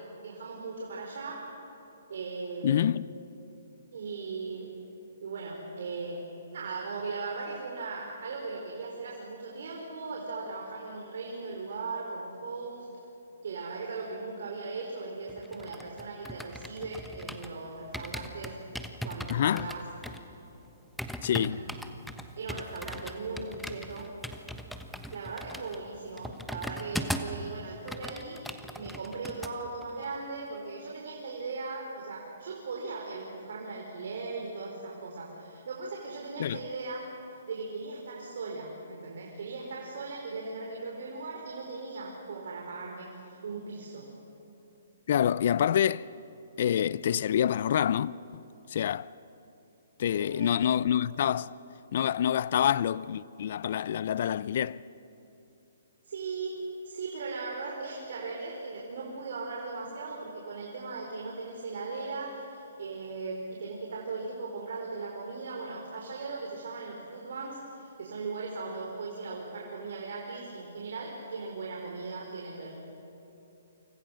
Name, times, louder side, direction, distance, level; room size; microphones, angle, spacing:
voice 1, 0.1-1.4 2.1-3.0 3.9-4.7 5.2-12.9 13.4-18.6 19.0-19.8 21.3-21.7 22.4-24.1 25.1-44.1 50.1-50.5 56.0-72.7, right 3 dB, 70° right, 4.3 m, -38 dB
voice 2, 2.6-3.2 19.3-19.7 21.2-21.6 36.4-36.6 45.1-46.1 46.6-48.4 48.7-49.1 50.0-51.5 51.9-54.8, left 9 dB, 55° left, 0.5 m, -27 dB
sound 1, 15.3-17.6 17.9-27.4 27.7-29.5 29.8-30.1, equal, ahead, 1.2 m, -39 dB
28.5 x 25.5 x 6.4 m
hypercardioid pair, 150°, 0 cm